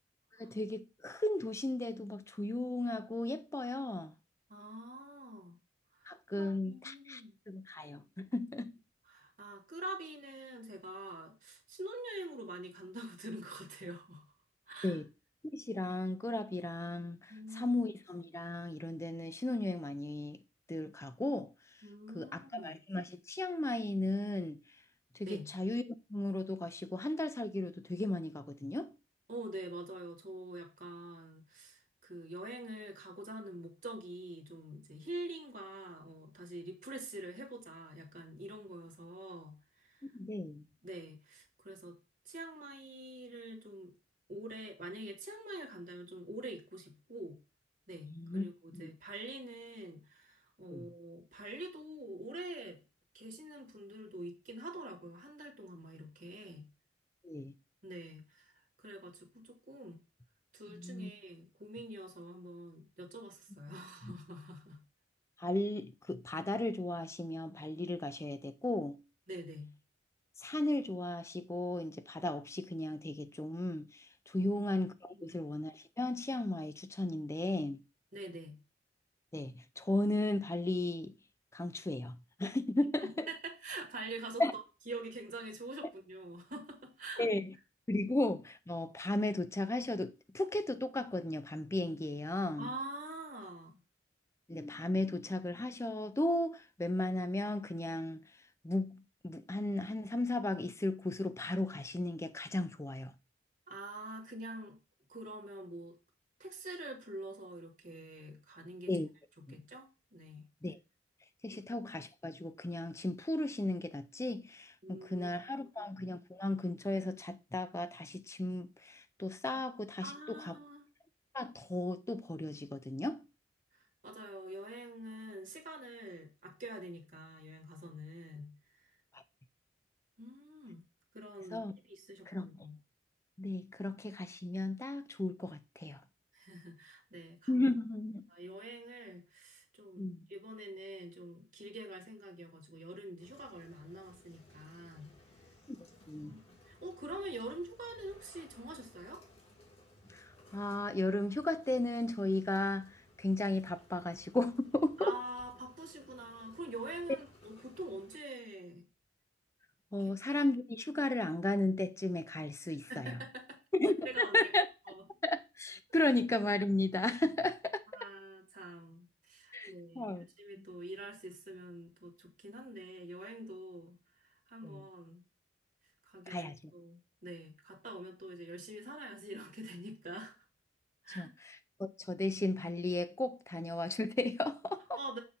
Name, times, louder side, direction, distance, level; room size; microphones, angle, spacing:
voice 1, 0.4-4.1 6.1-7.2 7.5-8.7 14.8-15.1 15.5-20.4 20.7-21.5 22.1-24.6 25.2-28.9 40.1-40.6 48.1-48.4 48.7-48.9 50.7-50.9 57.2-57.5 60.7-61.1 64.0-64.1 65.4-69.0 70.4-73.9 74.3-77.8 79.3-81.1 81.5-83.3 84.4-84.5 87.2-87.5 87.9-92.7 94.5-98.2 98.6-103.1 108.9-109.1 109.5-109.6 110.6-110.8 111.4-120.5 121.3-123.2 131.5-131.7 132.3-132.6 133.4-136.0 137.5-138.2 140.0-140.2 145.7-145.8 146.1-146.3 150.1-150.3 150.5-155.1 159.9-163.1 163.7-164.7 165.2-167.8 169.5-170.3 174.6-174.8 176.3-176.6 181.2-181.3 181.8-185.0, left 2 dB, 15° left, 0.4 m, -35 dB
voice 2, 4.5-5.6 5.9-7.3 9.1-14.2 14.7-15.0 17.3-17.8 21.8-22.8 25.2-25.5 29.3-40.0 40.8-42.0 42.2-43.9 44.3-47.4 47.9-52.8 53.1-56.7 57.8-60.0 60.5-64.8 69.3-69.8 74.4-74.5 75.1-75.3 78.1-78.6 83.0-87.3 92.6-93.7 103.7-104.8 105.1-105.9 106.4-108.9 109.4-110.4 111.5-111.6 114.8-115.3 115.6-115.9 119.5-119.6 120.0-120.9 123.7-128.5 130.2-130.8 131.1-131.6 131.9-132.7 136.3-137.6 138.3-145.1 146.1-149.2 155.0-158.8 160.0-160.1 162.9-163.6 164.0-164.5 164.9-165.0 167.9-174.0 174.5-175.2 176.0-180.4 181.0-181.3 185.0-185.2, right 1 dB, 45° right, 1.6 m, -46 dB
sound 1, 143.2-158.2, left 1 dB, 35° left, 1.7 m, -61 dB
7.0 x 2.7 x 5.4 m
head